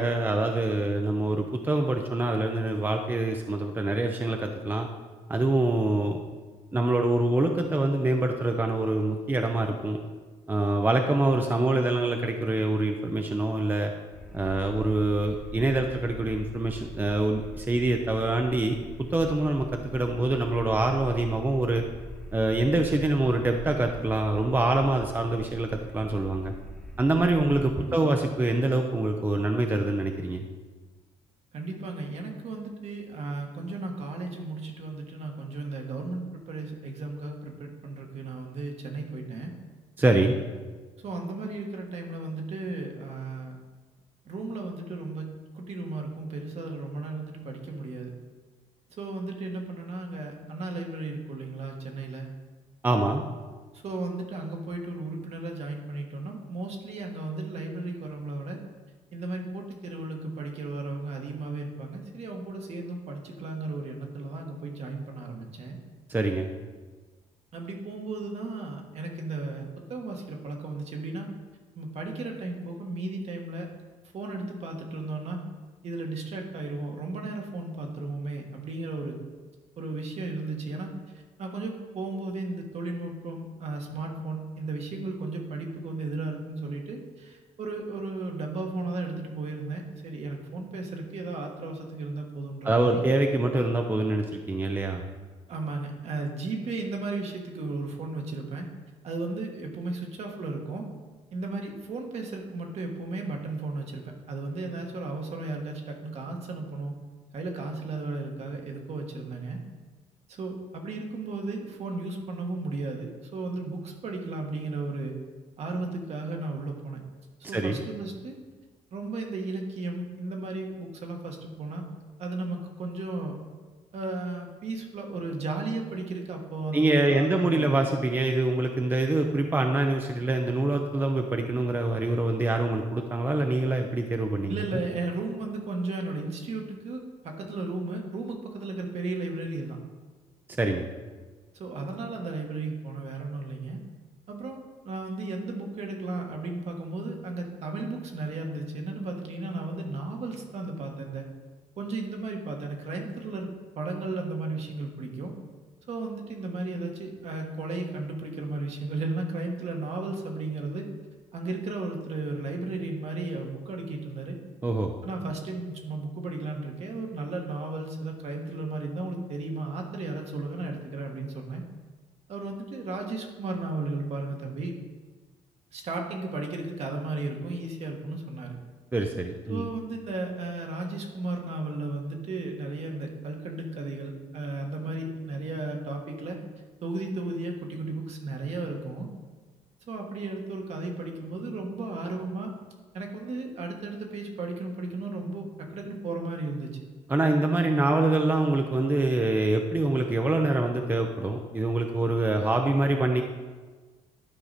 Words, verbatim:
அ அதாவது நம்ம ஒரு புத்தகம் படிச்சோம்னா, அதுலேருந்து வாழ்க்கை சம்மந்தப்பட்ட நெறைய விஷயங்கள கத்துக்கலாம். அதுவும் நம்மளோட ஒரு ஒழுக்கத்த வந்து மேம்படுத்துறதுக்கான ஒரு முக்கிய இடமா இருக்கும். அ வழக்கமா ஒரு சமூக வலைதளங்கள்ல கிடைக்கிற ஒரு இன்ஃபர்மேஷனோ, இல்ல அ ஒரு இணையதளத்தில கிடைக்கக்கூடிய இன்ஃபர்மேஷன் அ ஒரு செய்திய தாண்டி புத்தகத்து மூலம் நம்ம கத்துக்கிடும்போது, நம்மளோட ஆர்வம் அதிகமாகும். ஒரு அ எந்த விஷயத்தையும் நம்ம ஒரு டெப்த்தா கத்துக்கலாம். ரொம்ப ஆழமா அது சார்ந்த விஷயங்கள கத்துக்கலான்னு சொல்லுவாங்க. அந்த மாரி உங்களுக்கு புத்தக வாசிப்பு எந்த அளவுக்கு உங்களுக்கு ஒரு நன்மை தருதுன்னு நெனைக்கிறீங்க? கண்டிப்பாங்க. எனக்கு வந்துட்டு அ கொஞ்சம் நான் காலேஜ் முடிச்சுட்டு வந்துட்டு, நான் கொஞ்சம் இந்த கவர்மெண்ட் ப்ரிப்பரேஷ எக்ஸாம்க்காக ப்ரிப்பேர் பண்றதுக்கு நான் வந்து சென்னை போயிட்டேன். சரி. ஸோ அந்த மாரி இருக்கிற டைம்ல வந்துட்டு, அ ரூம்ல வந்துட்டு ரொம்ப குட்டி ரூமா இருக்கும். பெருசா அதில ரொம்ப நேரம் இருந்துட்டு படிக்க முடியாது. ஸோ வந்துட்டு என்ன பண்ணேன்னா, அங்க அண்ணா லைப்ரரி இருக்கும் இல்லைங்களா? சென்னையில. ஆமா. ஸோ வந்துட்டு அங்க போயிட்டு ஒரு உறுப்பினரா ஜாயின் பண்ணிட்டோம்னா, மோஸ்ட்லி அங்க வந்துட்டு லைப்ரரிக்கு வரவங்கள விட, இந்த மாரி போட்டித் தேர்வுகளுக்கு படிக்கிற வரவங்க அதிகமாவே இருப்பாங்க. சரி அவங்க கூட சேர்ந்தும் படிச்சுக்கலாங்கிற ஒரு எண்ணத்தில தான் அங்க போய் ஜாயின் பண்ண ஆரம்பிச்சேன். சரிங்க. அப்படி போம்போது தான் எனக்கு இந்த புத்தகம் வாசிக்கிற பழக்கம் வந்துச்சு. எப்படின்னா, நம்ம படிக்கிற டைம் போக மீதி டைம்ல ஃபோன் எடுத்து பார்த்துட்டு இருந்தோம்னா, இதில டிஸ்ட்ராக்ட் ஆயிருவோம். ரொம்ப நேரம் ஃபோன் பார்த்துருவோமே அப்படிங்கிற ஒரு ஒரு விஷயம் இருந்துச்சு. ஏன்னா, நான் கொஞ்சம் போம்போதே இந்த தொழில்நுட்பம், அ ஸ்மார்ட் ஃபோன் இந்த விஷயங்கள் கொஞ்சம் படிப்புக்கு வந்து எதிரா இருக்குன்னு சொல்லிட்டு, ஒரு ஒரு டப்பா ஃபோன தான் எடுத்துட்டு போயிருந்தேன். சரி எனக்கு ஃபோன் பேசுறதுக்கு ஏதோ ஆத்திர அவசரத்துக்கு இருந்தா போதுன்ற அதாவது ஒரு மாரி. தேவைக்கு மட்டும் இருந்தா போதும்னு நெனைச்சிருக்கீங்க இல்லையா? ஆமாங்க. அ ஜிபே இந்த மாரி விஷயத்துக்கு ஒரு ஃபோன் வச்சிருப்பேன். அது வந்து எப்பவுமே ஸ்விட்ச் ஆஃப்ல இருக்கும். இந்த மாரி ஃபோன் பேசுறதுக்கு மட்டும் எப்பவுமே பட்டன் ஃபோன் வச்சிருப்பேன். அது வந்து ஏதாச்சும் ஒரு அவசரம் யாருக்காச்சும் டக்குனு காசு அனுப்பணும், கையில காசு இல்லாத வேலைகளுக்காக எதுக்கோ வச்சிருந்தேங்க. ஸோ அப்படி இருக்கும்போது ஃபோன் யூஸ் பண்ணவும் முடியாது. ஸோ வந்து புக்ஸ் படிக்கலாம் அப்படிங்கிற ஒரு ஆர்வத்துக்காக நான் உள்ள போனேன். ஸோ சரி. ஃபர்ஸ்ட்டு ஃபர்ஸ்ட்டு ரொம்ப இந்த இலக்கியம் இந்த மாரி புக்ஸ் எல்லாம் ஃபர்ஸ்ட்டு போனா, அது நமக்கு கொஞ்சம் ஆ பீஸ்ஃபுல்லா ஒரு ஜாலியா படிக்கிறதுக்கு அப்போ அந்த நீங்க ஒரு எந்த ஆர்வம் மொழியில இருந்தது. வாசிப்பீங்க? இது உங்களுக்கு இந்த இது குறிப்பா அண்ணா யூனிவர்சிட்டில இந்த நூலகத்தில தான் போய் படிக்கணுங்கிற அறிவுரை வந்து யாரும் உங்களுக்கு குடுத்தாங்களா? இல்ல நீங்களா எப்படி தேர்வு இல்ல, பண்ணீங்க இல்ல. அத? என் ரூம் வந்து கொஞ்சம் என்னோட இன்ஸ்டிடியூட்டுக்கு பக்கத்துல ரூமு. ரூமுக்கு பக்கத்துல இருக்கிற பெரிய லைப்ரரி இதுதான். சரிங்க. ஸோ, அதனால அந்த லைப்ரரிக்கு போனேன். வேற ஒண்ணும் இல்லைங்க. அப்புறம் நான் வந்து எந்த புக் எடுக்கலாம் அப்படின்னு பார்க்கும்போது, அங்க தமிழ் புக்ஸ் நெறையா இருந்துச்சு. என்னன்னு பார்த்துட்டீங்கன்னா, நான் வந்து நாவல்ஸ் தான் வந்து பார்த்தேன். இந்த கொஞ்சம் இந்த மாரி பார்த்தேன். எனக்கு கிரைம் த்ரில்லர் படங்கள் அந்த மாரி விஷயங்கள் பிடிக்கும். ஸோ, வந்துட்டு இந்த மாரி ஏதாச்சும் அ கொலைய கண்டுபிடிக்கிற மாரி விஷயங்கள் இல்லைன்னா கிரைம் த்ரில்லர் நாவல்ஸ் அப்படிங்கிறது, அங்க இருக்கிற ஒருத்தரு ஒரு லைப்ரரியன் மாரி அவர் புக் அடுக்கிட்டு இருந்தாரு. ஓஹோ! நான் ஃபர்ஸ்ட் டைம் சும்மா புக் படிக்கலான்னு இருக்கேன். ஒரு நல்ல நாவல்ஸ் ஏதாவது கிரைம் த்ரில்லர் மாரி இருந்தா உங்களுக்கு தெரியுமா? ஆத்தர் யாராச்சும் சொல்லுங்க நான் எடுத்துக்கிறேன் அப்படின்னு சொன்னேன். அவர் வந்துட்டு ராஜேஷ்குமார் நாவல்கள் பாருங்க தம்பி. ஸ்டார்ட்டிங்க்கு படிக்கிறதுக்கு கதை மாரி இருக்கும். ஈஸியா இருக்கும்னு சொன்னாரு. சரி, சரி. ஸோ ம். வந்து இந்த அ ராஜேஷ்குமார் நாவல்ல வந்துட்டு நெறைய இந்த கல்கண்டு கதைகள், அ அந்த மாரி நெறைய டாபிக்ல தொகுதி தொகுதியா குட்டி குட்டி புக்ஸ் நெறையா இருக்கும். ஸோ அப்படி எடுத்து ஒரு கதை படிக்கும்போது ரொம்ப ஆர்வமா எனக்கு வந்து அடுத்தடுத்த பேஜ் படிக்கணும் படிக்கணும் ரொம்ப டக்கு டக்குன்னு போற மாரி இருந்துச்சு. ஆனா இந்த மாரி நாவல்கள்லாம் உங்களுக்கு வந்து எப்படி உங்களுக்கு எவ்வளோ நேரம் வந்து தேவைப்படும்? இது உங்களுக்கு ஒரு ஹாபி மாரி பண்ணி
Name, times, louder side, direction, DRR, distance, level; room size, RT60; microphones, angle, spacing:
voice 1, 0.0-4.9 5.3-6.2 6.7-10.0 10.5-13.9 14.3-21.8 22.3-26.5 27.0-30.5 40.0-40.4 52.8-53.2 66.1-66.5 92.6-95.1 117.5-117.8 126.7-134.8 140.6-140.9 164.6-164.9 178.9-179.7 197.1-203.2, right 2 dB, 15° right, 4 dB, 0.7 m, -25 dB
sound 1, 14.1-27.7, equal, 5° left, 1.2 m, -43 dB
voice 2, 27.8-28.1 31.5-39.5 41.0-43.5 44.2-45.3 45.5-48.1 48.9-52.3 53.7-58.6 59.1-65.8 67.5-71.3 71.7-73.7 74.1-75.4 75.8-79.1 79.8-80.9 81.4-93.0 95.5-98.7 99.0-100.9 101.3-106.9 107.3-109.6 110.3-115.1 115.6-117.0 117.5-118.3 118.9-121.8 122.2-123.3 123.9-127.8 134.5-139.8 141.5-143.8 144.3-144.6 144.8-151.3 151.8-153.5 153.7-155.3 155.9-160.9 161.3-164.4 165.0-171.6 172.3-174.8 175.7-178.5 179.5-186.4 186.8-189.1 189.8-192.5 192.9-196.7, right 3 dB, 55° right, 2 dB, 1.5 m, -34 dB
12.0 x 4.8 x 4.1 m, 1.4 s
cardioid pair, 100°, 13 cm